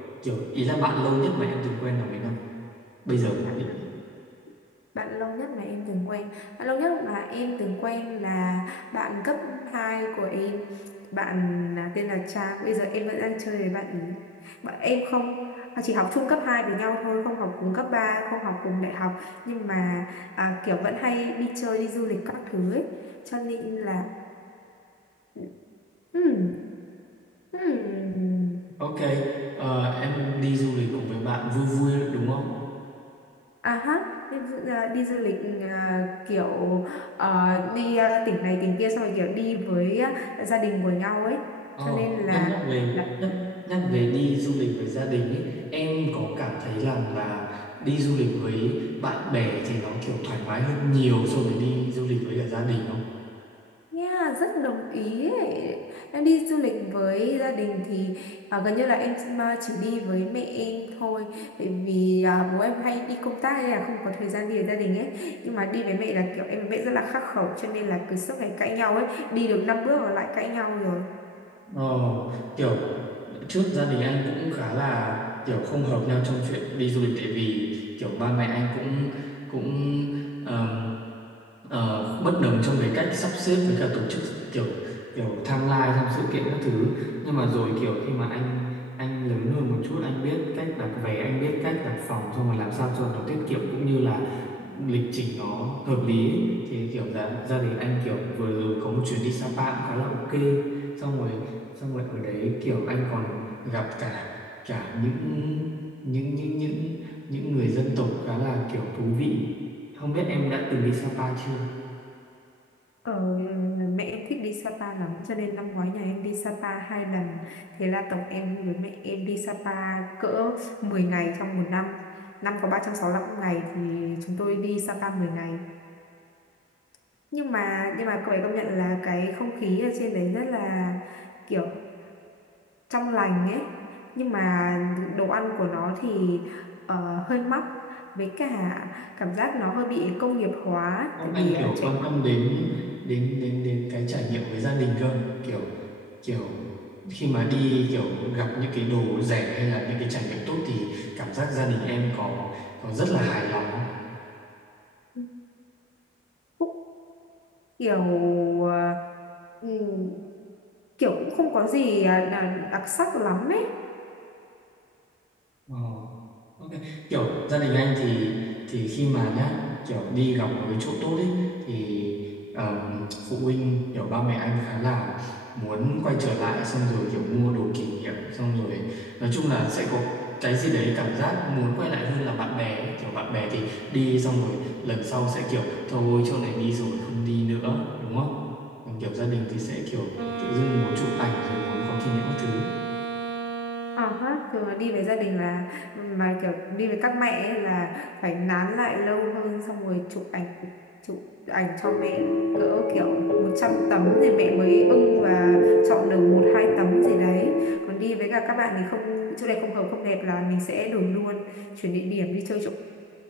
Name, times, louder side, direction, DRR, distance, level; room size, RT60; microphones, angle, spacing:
voice 1, 0.2-2.4 3.0-3.8 28.8-32.5 41.8-53.0 71.7-72.9 73.3-81.0 81.7-101.5 101.8-104.3 104.6-105.8 106.0-109.5 109.9-111.7 141.1-145.8 146.2-146.7 147.0-153.9 165.7-166.0 166.6-180.1 180.4-188.4 188.8-192.7, right 1 dB, 5° right, -11 dB, 2.3 m, -26 dB
voice 2, 3.4-3.7 4.9-10.7 11.1-22.9 23.3-24.1 25.4-25.5 26.1-26.6 27.5-28.6 33.6-41.4 41.9-42.5 42.9-43.0 53.9-71.1 113.0-122.0 122.4-125.6 127.3-131.8 132.9-133.7 134.2-141.9 155.2-155.3 157.8-159.0 159.6-160.2 161.0-163.7 194.0-200.5 201.1-202.2 202.6-212.7, left 2 dB, 85° left, 6 dB, 0.5 m, -26 dB
Wind instrument woodwind instrument, 190.1-194.5, right 5 dB, 55° right, 0.4 m, -31 dB
sound 1, 201.8-207.8, left 1 dB, 45° left, 0.6 m, -21 dB
18.0 x 6.3 x 2.9 m, 2.7 s
head